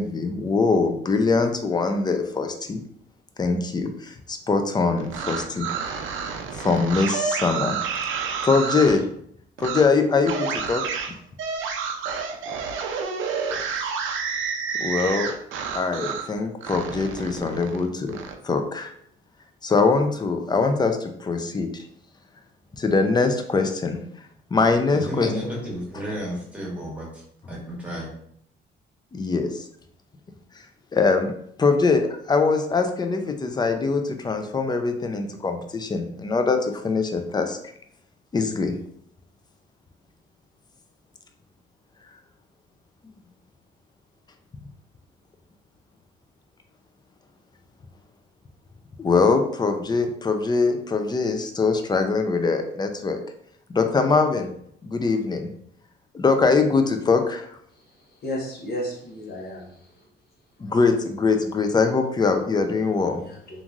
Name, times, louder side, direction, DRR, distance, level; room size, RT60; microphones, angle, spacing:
voice 1, 0.0-2.8 3.4-5.7 6.5-7.8 8.4-9.1 9.6-11.0 14.8-15.3 15.7-18.2 18.4-18.9 19.6-21.8 22.7-24.0 24.5-25.5 29.1-29.6 30.6-30.7 30.9-31.3 31.6-37.6 38.3-38.8 49.0-53.2 53.7-54.5 54.8-55.5 56.1-57.5 60.6-63.2, left 4 dB, 20° left, 6 dB, 0.4 m, -22 dB
sound 1, 5.0-9.0 9.6-9.8 10.2-16.3 16.6-18.3, right 6 dB, 80° right, 0.4 m, -29 dB
voice 2, 24.9-27.2 27.5-28.1, right 1 dB, 5° right, -4 dB, 1.2 m, -32 dB
voice 3, 58.2-59.9 63.1-63.6, equal, 50° left, -1 dB, 0.9 m, -33 dB
2.9 x 2.5 x 2.4 m, 0.68 s
cardioid pair, 90°, 20 cm